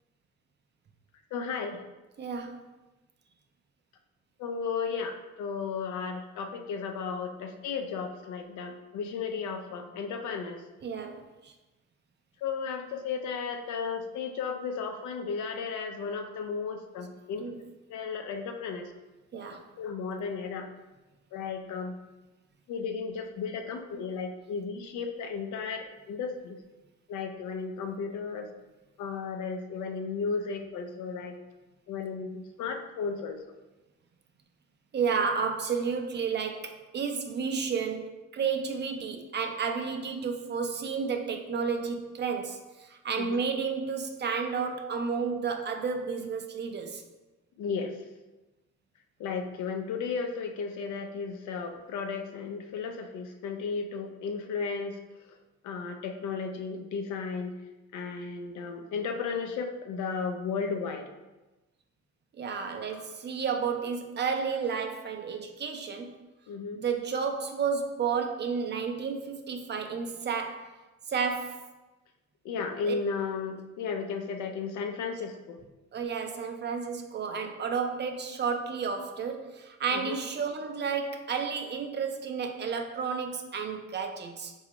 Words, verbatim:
So hi. Yeah. So yeah. So our topic is about uh, Steve Jobs, like the visionary of uh, entrepreneurs. Yeah. So I have to say that uh, Steve Jobs is often regarded as one of the most uh, influential entrepreneurs Yeah. of the modern era. Like um, he didn't just build a company; like he reshaped the entire industries. Like even in computers, or else even in music, also like even in smartphones, also. Yeah, absolutely. Like his vision, creativity, and ability to foresee the technology trends and made him to stand out among the other business leaders. Yes. Like even today, also we can say that his uh, products and philosophies continue to influence uh, technology, design, and um, entrepreneurship the worldwide. Yeah, let's see about his early life and education. Mm-hmm. The Jobs was born in nineteen fifty-five in Sa- Saf- Yeah, in um, yeah, we can say that in San Francisco. uh, yeah, San Francisco and adopted shortly after, and is Uh-huh. shown like early interest in electronics and gadgets.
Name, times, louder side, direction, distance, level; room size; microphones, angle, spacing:
voice 1, 1.3-1.8 4.4-10.6 12.4-17.5 17.9-18.9 19.8-20.7 21.3-22.0 22.7-26.6 27.1-28.5 29.0-31.4 31.9-33.4 43.2-43.4 47.6-48.0 49.2-55.0 55.6-57.5 57.9-61.1 62.8-63.0 66.5-66.8 72.4-75.6 79.9-80.2, left 5 dB, 75° left, 0.5 m, -34 dB
voice 2, 2.2-2.6 10.8-11.5 17.4-17.6 19.3-19.7 34.9-47.0 62.4-66.2 66.7-70.7 71.1-71.7 72.8-73.0 75.9-84.5, right 6 dB, 35° right, 0.4 m, -32 dB
3.9 x 2.3 x 2.9 m
cardioid pair, 90°, 30 cm